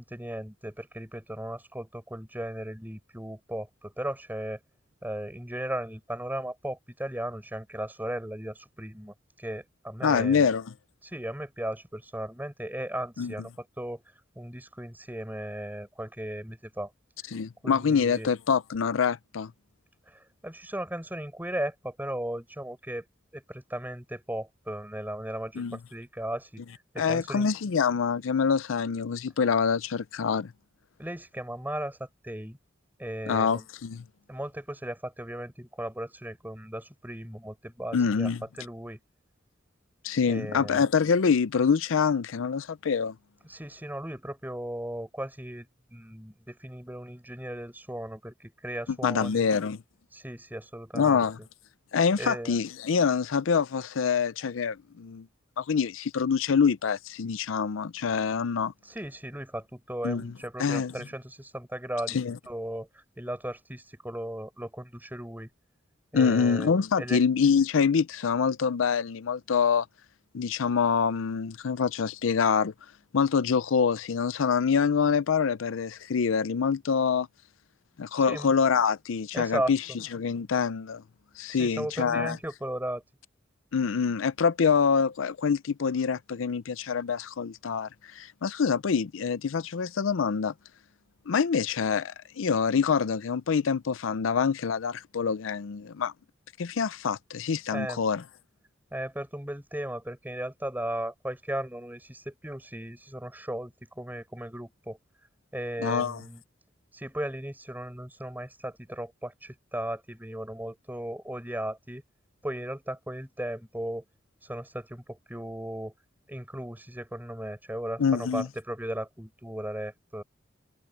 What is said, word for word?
niente, perché ripeto non ascolto quel genere lì più pop, però c'è eh, in generale nel panorama pop italiano c'è anche la sorella di La Supreme, che a Ah, è me, vero? sì, a me piace personalmente e anzi hanno Mm, fatto un disco insieme qualche mese fa, sì. Ma quindi hai quindi detto hip hop, non rap? eh, ci sono canzoni in cui rappa, però diciamo che è prettamente pop nella, nella maggior Mm. parte dei casi. Le Eh, canzoni come in si cui... chiama? Che me lo segno, così poi la vado a cercare. Lei si chiama Mara Sattei Ah, e, ok. e molte cose le ha fatte ovviamente in collaborazione con Da Supreme, molte basi le ha Mm, fatte lui. sì, ah, E... beh, perché lui produce anche, non lo sapevo. Sì, sì, no, lui è proprio quasi mh, definibile un ingegnere del suono perché crea Ma suoni. davvero? Sì, sì, No, assolutamente. eh, E... infatti io non sapevo fosse, cioè che, mh, ma quindi si produce lui i pezzi, diciamo, cioè, o no? Sì, sì, lui fa tutto, è un- Mm, cioè proprio a eh, trecentosessanta gradi, sì. tutto il lato artistico lo, lo conduce lui. Mm, mm. E- ed Infatti è... il- i, cioè, i beat sono molto belli, molto, diciamo, mm, come faccio a spiegarlo? Molto giocosi, non so, non mi vengono le parole per descriverli, molto eh, co- Sì, colorati, cioè, capisci esatto. ciò che intendo? Sì, Sì, stavo per dire cioè, anch'io colorati. mm, mm, è proprio que- quel tipo di rap che mi piacerebbe ascoltare. Ma scusa, poi eh, ti faccio questa domanda. Ma invece io ricordo che un po' di tempo fa andava anche la Dark Polo Gang, ma che fine ha fatto? Esiste Eh, ancora? hai aperto un bel tema perché in realtà da qualche anno non esiste più, si, si sono sciolti come, come gruppo. No. Ehm, sì, poi all'inizio non, non sono mai stati troppo accettati, venivano molto odiati, poi in realtà con il tempo sono stati un po' più inclusi secondo me, cioè ora fanno Mhm. parte proprio della cultura rap.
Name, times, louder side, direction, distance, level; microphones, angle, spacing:
voice 1, 0.0-4.6 5.0-10.5 11.0-14.0 14.4-16.9 17.6-18.3 20.1-23.0 23.3-26.6 26.9-27.5 31.0-32.6 33.0-33.6 34.3-38.3 38.6-39.0 40.3-40.9 43.5-49.5 50.1-51.3 52.2-52.6 58.8-62.2 62.5-65.5 66.1-67.2 78.2-78.5 79.3-79.7 81.5-83.0 97.7-98.0 98.9-105.0 105.5-106.4 106.9-112.0 112.4-114.0 114.4-115.9 116.3-120.2, right 1 dB, 10° right, 6.5 m, -36 dB
voice 2, 10.0-10.7 13.2-13.3 17.3-19.5 25.6-25.8 27.0-30.5 33.3-34.0 37.9-38.4 40.0-43.1 49.0-49.8 50.9-51.4 51.9-55.3 55.6-58.7 60.0-60.3 60.6-60.9 62.1-62.4 66.1-69.9 70.3-72.7 73.1-77.3 78.0-79.8 80.1-81.0 81.4-82.4 83.7-90.5 91.3-96.1 96.6-98.2 105.8-106.2 118.0-118.5, left 6 dB, 80° left, 0.5 m, -25 dB
head